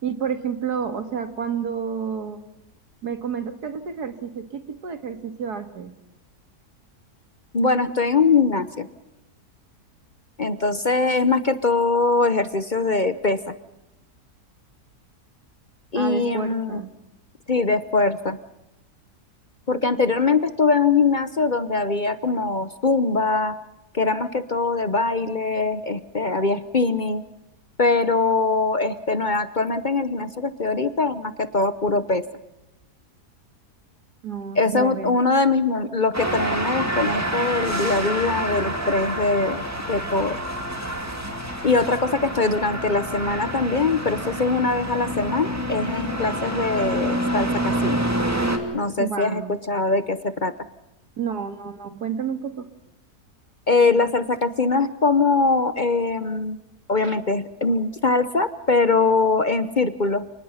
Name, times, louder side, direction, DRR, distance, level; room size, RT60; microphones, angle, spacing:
voice 1, 0.0-2.4 3.0-5.9 15.9-16.9 34.2-35.2 49.0-49.6 51.2-52.7 57.0-57.1, right 7 dB, 90° right, 9 dB, 2.4 m, -30 dB
voice 2, 7.5-8.9 10.4-13.5 15.9-16.8 17.5-18.4 19.7-23.5 23.9-27.2 27.8-32.2 34.6-40.4 41.6-48.0 48.7-49.4 49.7-50.5 53.7-56.6 56.9-60.2, left 3 dB, 35° left, 13 dB, 0.9 m, -22 dB
sound 1, 36.1-48.6, right 1 dB, 10° right, 2.5 m, -27 dB
29.0 x 20.0 x 5.7 m, 0.92 s
omnidirectional pair, 1.7 m